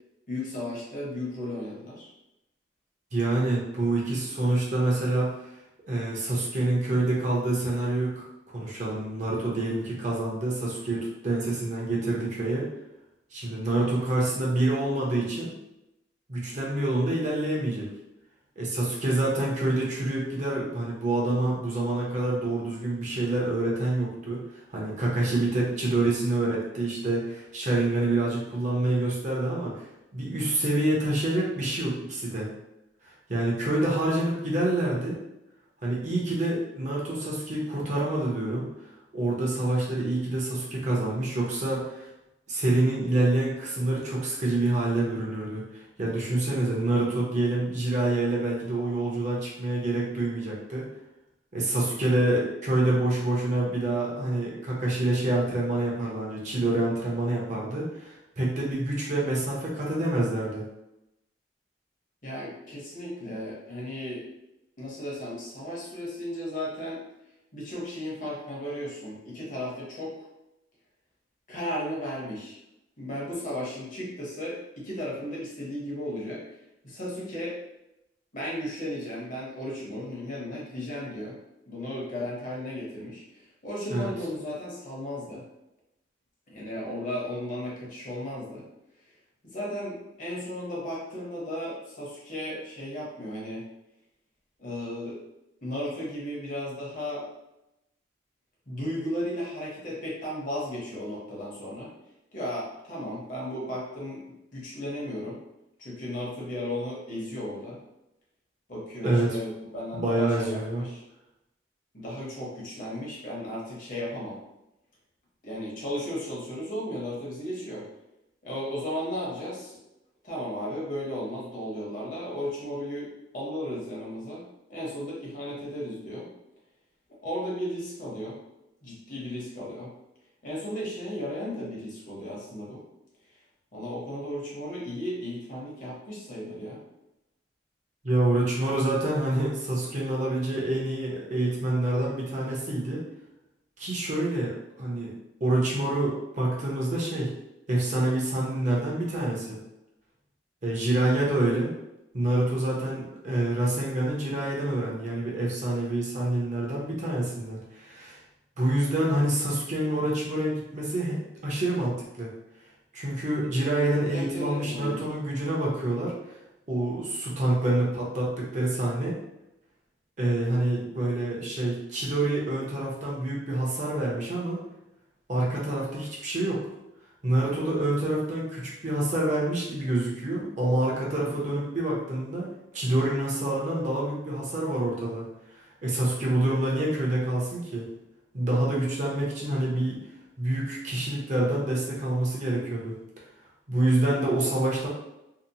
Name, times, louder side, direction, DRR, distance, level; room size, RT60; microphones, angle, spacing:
voice 1, 0.3-2.1 62.2-64.3 64.8-67.0 67.5-70.2 71.5-72.6 73.0-76.4 76.8-77.6 78.3-81.4 81.7-85.4 86.5-88.7 89.4-93.6 94.6-95.2 95.6-97.3 98.7-101.9 102.3-105.4 105.8-107.8 108.7-111.0 111.9-114.4 115.4-117.8 118.4-119.8 120.2-123.1 123.3-126.3 127.2-128.4 128.8-129.9 130.4-132.8 133.7-136.8 164.1-165.1, left 1 dB, 45° left, -5 dB, 0.9 m, -35 dB
voice 2, 3.1-5.3 5.9-8.3 8.5-12.7 13.3-15.5 16.3-17.9 18.6-29.7 30.1-32.5 33.0-35.2 35.8-38.7 39.1-42.1 42.5-50.8 51.5-60.6 83.9-84.1 109.0-109.4 109.9-110.8 138.0-143.0 143.8-144.5 144.8-145.1 145.4-147.3 147.7-149.6 150.6-151.7 152.1-158.2 158.6-161.2 161.4-162.3 162.9-166.1 166.7-169.1 170.2-174.6 175.3-176.6 177.2-182.5 182.7-185.2 185.5-187.9 188.3-190.0 190.4-192.9 193.7-194.9, right 1 dB, 45° right, -4 dB, 0.7 m, -27 dB
2.8 x 2.1 x 2.6 m, 0.88 s
head